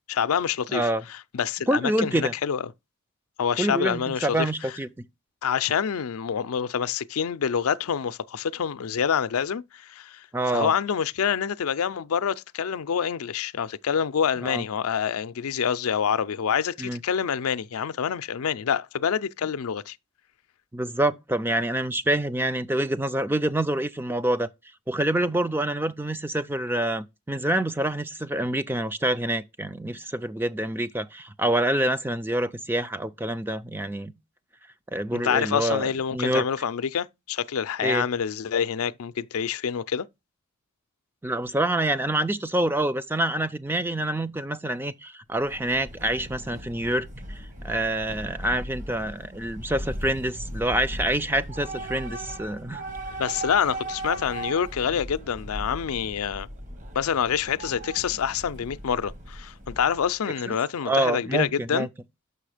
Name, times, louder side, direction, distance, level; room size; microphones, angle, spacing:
voice 1, 0.1-2.7 3.4-4.8 5.4-20.0 35.1-40.1 53.2-56.5 56.9-61.9, left 7 dB, 85° left, 0.5 m, -27 dB
voice 2, 0.7-1.0 1.7-2.3 3.6-4.9 10.3-10.7 14.4-14.6 16.8-17.0 20.7-24.5 24.9-34.1 34.9-36.4 37.8-38.0 41.2-52.8 60.5-60.6 60.8-61.9, right 1 dB, 10° right, 0.4 m, -26 dB
Train / Subway metro underground, 45.3-60.2, right 1 dB, 35° right, 1.3 m, -38 dB
6.7 x 6.2 x 4.9 m
head